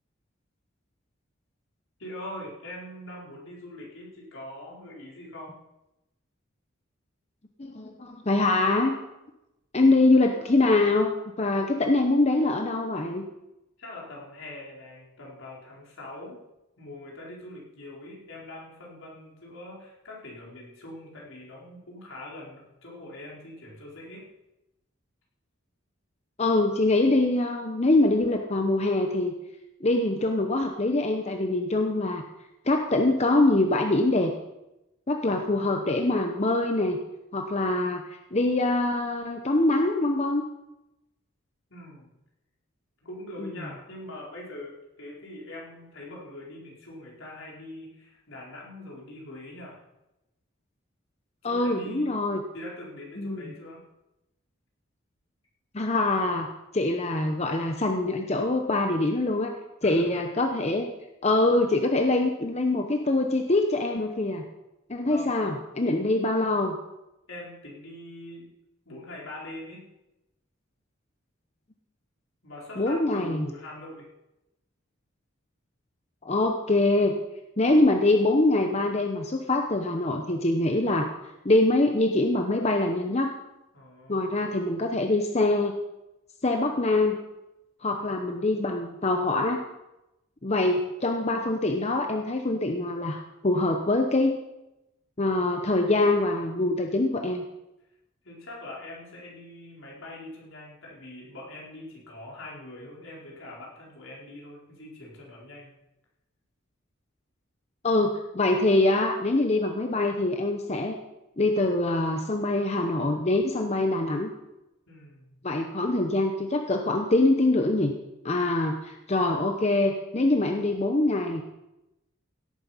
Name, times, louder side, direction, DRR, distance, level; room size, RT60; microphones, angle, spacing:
voice 1, 2.0-5.6 13.8-16.4 16.8-24.3 35.6-35.9 41.7-42.1 43.0-49.8 51.4-52.2 52.5-53.8 59.8-60.2 65.0-65.4 67.3-68.5 68.9-69.9 72.4-74.1 83.7-84.3 87.9-88.1 98.2-105.8 114.9-115.4, left 1 dB, 75° left, -4 dB, 4.4 m, -43 dB
voice 2, 7.6-9.0 9.7-11.1 11.4-13.3 26.4-29.3 29.8-32.2 32.7-34.3 35.1-37.0 37.3-38.0 38.3-40.4 43.4-43.5 51.4-52.4 53.2-53.4 55.7-59.5 59.8-60.9 61.2-64.4 64.9-66.8 72.8-73.5 76.2-77.1 77.6-81.1 81.4-83.3 84.1-85.7 86.4-87.2 87.8-89.6 90.4-94.3 95.2-97.4 107.8-111.0 111.4-114.3 115.4-117.9 118.2-121.4, left 2 dB, 30° left, 4 dB, 0.9 m, -24 dB
17.5 x 8.8 x 5.6 m, 0.95 s
head